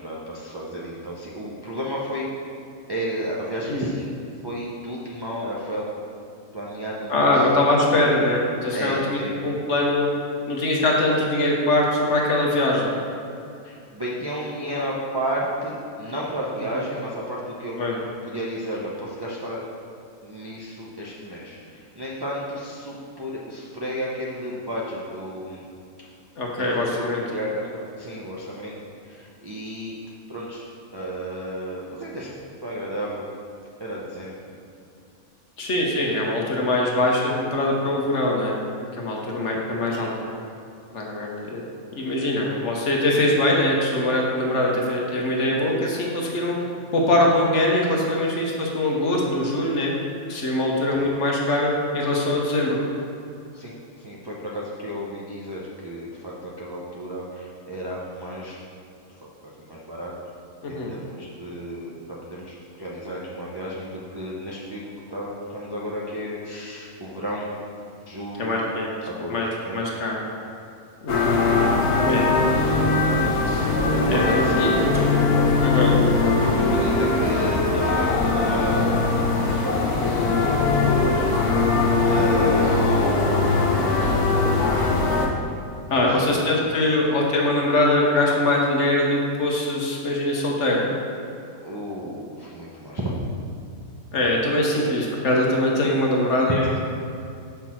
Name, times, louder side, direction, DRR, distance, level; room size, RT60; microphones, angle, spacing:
voice 1, 0.0-2.2 2.9-4.1 4.4-6.0 6.5-7.5 8.7-9.4 13.6-17.8 18.2-19.6 20.2-25.7 26.6-28.8 29.0-29.9 30.3-30.6 30.9-33.3 33.8-34.5 35.7-36.0 39.5-39.6 50.9-51.1 53.5-53.7 54.0-58.6 59.6-60.1 60.7-61.9 62.2-67.5 68.1-68.7 69.1-69.8 74.1-74.7 76.6-79.2 79.5-81.2 82.1-84.6 85.9-86.6 91.6-93.2 94.1-94.3 94.5-94.6 96.5-96.8, equal, 35° right, -6 dB, 0.4 m, -32 dB
voice 2, 7.1-10.1 10.5-12.9 17.8-18.0 26.4-27.2 35.6-38.5 39.0-40.1 40.9-41.6 41.9-46.6 46.9-49.9 50.3-52.8 60.6-60.9 68.4-68.9 69.3-70.2 71.0-71.4 72.1-72.3 74.1-74.2 74.6-74.9 75.6-75.9 85.9-90.9 94.1-96.6, left 1 dB, 55° left, -2 dB, 1.2 m, -22 dB
sound 1, 71.1-85.3, left 3 dB, 80° left, 1.4 m, -20 dB
5.9 x 4.5 x 6.0 m, 2.5 s
omnidirectional pair, 1.6 m